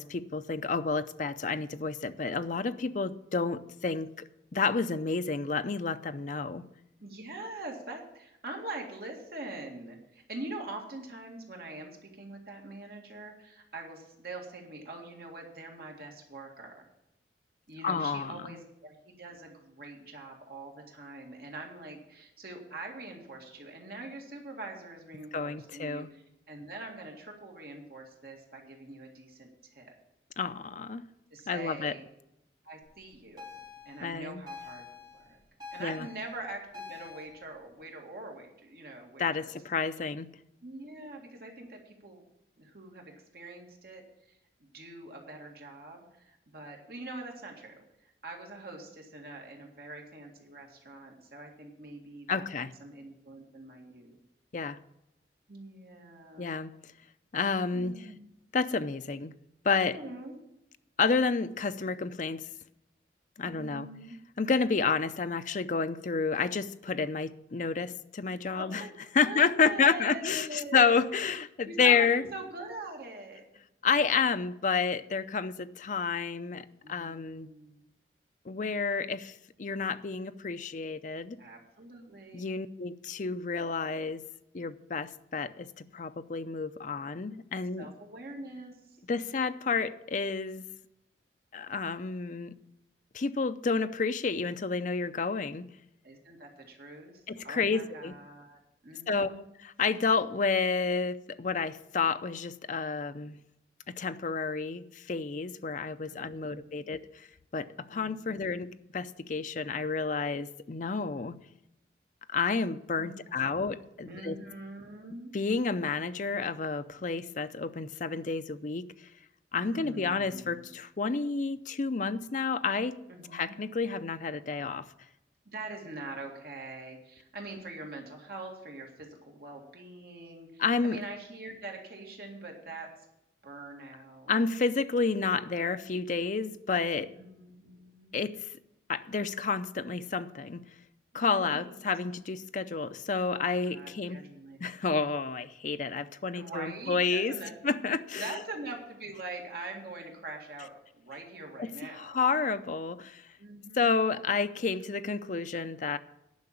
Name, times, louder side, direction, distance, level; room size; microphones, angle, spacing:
voice 1, 0.0-4.2 4.5-6.6 17.8-18.6 25.3-26.1 30.4-31.1 31.5-31.9 34.0-34.4 35.8-36.1 39.2-40.3 52.3-52.7 54.5-54.8 56.4-56.7 57.3-58.0 58.5-59.3 59.6-60.0 61.0-62.4 63.4-63.9 64.4-68.8 69.1-72.2 73.8-77.5 78.5-81.4 82.3-84.2 84.5-87.9 89.1-90.7 91.5-92.5 93.1-95.7 97.3-98.1 99.1-99.3 99.6-103.4 103.9-107.3 107.5-111.4 112.3-114.4 115.3-118.9 119.5-123.0 123.3-124.9 130.6-131.0 134.3-137.1 138.1-138.5 138.9-140.6 141.1-144.2 144.6-147.3 147.6-148.4 151.6-153.3 153.7-156.0, left 5 dB, 45° left, 0.5 m, -30 dB
voice 2, 7.0-16.9 17.7-29.9 31.3-32.1 32.6-33.6 33.9-34.9 35.1-35.4 35.7-39.5 40.6-42.2 42.6-54.1 55.5-56.5 57.7-58.3 59.9-60.4 63.4-64.2 68.6-71.1 71.6-73.4 76.8-77.8 81.4-82.6 87.8-89.0 96.0-99.5 106.1-106.8 107.9-108.4 113.0-113.7 114.0-115.3 119.6-120.7 123.1-123.6 125.5-132.9 133.4-134.4 137.1-138.2 141.1-141.8 143.5-145.1 146.2-147.5 148.2-152.2 153.4-154.2, right 2 dB, 60° right, 2.1 m, -44 dB
sound 1, 33.4-37.2, left 5 dB, 25° right, 4.0 m, -47 dB
10.5 x 5.9 x 8.5 m
head